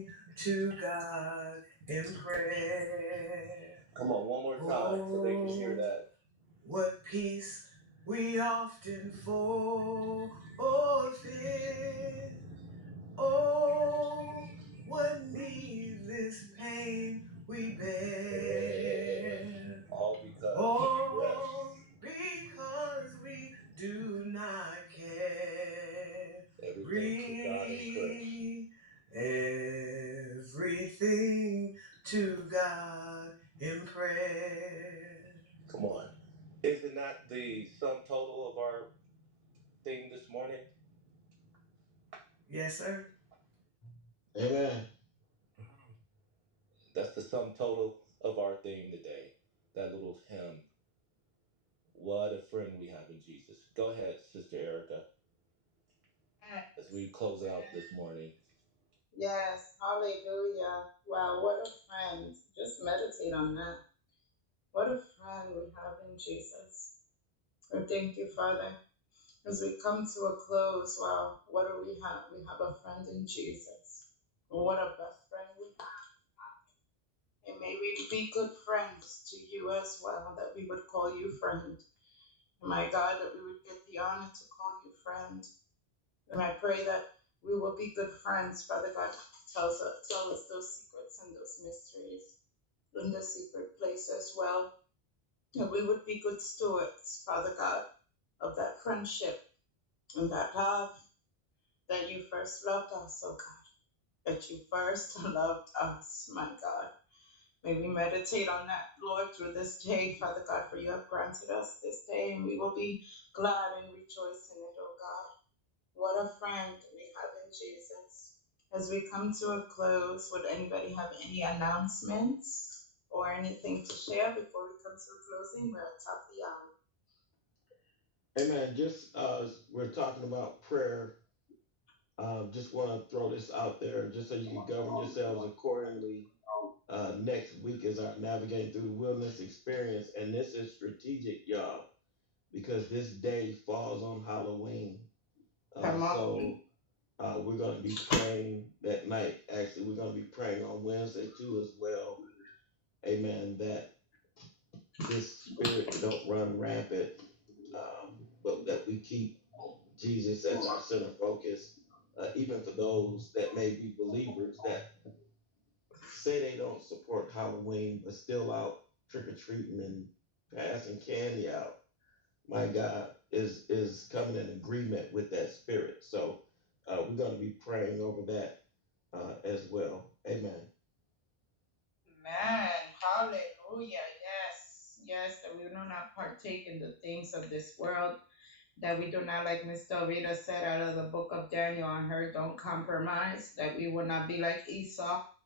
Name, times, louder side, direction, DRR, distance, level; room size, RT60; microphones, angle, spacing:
voice 1, 0.0-1.6 1.9-3.8 4.6-5.8 6.6-7.6 8.1-12.4 13.2-14.5 14.9-17.2 17.5-19.8 20.5-21.7 22.0-23.5 23.8-26.4 26.8-33.3 33.6-35.4 42.5-43.1, equal, 20° right, -3 dB, 1.0 m, -35 dB
voice 2, 3.9-6.0 9.0-9.3 10.0-10.1 10.4-10.6 11.3-13.2 13.8-13.9 14.2-15.0 15.3-16.6 16.8-21.4 21.7-22.0 22.3-22.5 23.1-24.3 25.1-25.2 26.6-27.2 27.4-28.2 35.6-38.9 39.8-40.6 45.6-45.8 46.9-47.9 48.2-49.3 49.7-50.6 51.9-55.0 56.8-58.3, right 5 dB, 65° right, -1 dB, 0.7 m, -39 dB
voice 3, 44.3-44.9 128.3-131.1 132.2-136.2 136.9-141.8 142.5-145.0 145.7-146.5 147.2-152.2 153.0-153.8 154.4-154.5 155.0-157.3 157.7-159.3 159.7-161.7 162.1-164.8 166.1-168.7 169.1-170.1 170.5-171.7 172.5-176.3 176.9-178.5 179.1-180.6, left 2 dB, 50° left, -1 dB, 0.8 m, -36 dB
voice 4, 59.1-62.3 62.6-63.8 64.7-66.6 67.7-68.7 69.4-73.8 74.5-76.0 76.4-76.5 77.4-81.7 82.6-84.3 84.6-84.7 85.1-85.4 86.3-87.0 87.4-90.6 90.9-92.2 92.9-94.7 95.5-97.8 98.4-99.4 100.1-100.9 101.9-103.5 104.2-106.9 107.6-115.3 116.0-118.0 118.7-122.6 123.1-126.7 134.5-135.1 136.5-136.7 145.8-146.5 155.0-155.1 157.6-157.8 159.6-159.7 160.5-160.8 164.6-164.7 166.0-166.2 182.2-184.5 185.0-188.1 188.4-188.5 188.8-195.2, left 3 dB, 75° left, 0 dB, 1.0 m, -36 dB
2.1 x 2.1 x 3.0 m, 0.35 s
omnidirectional pair, 1.1 m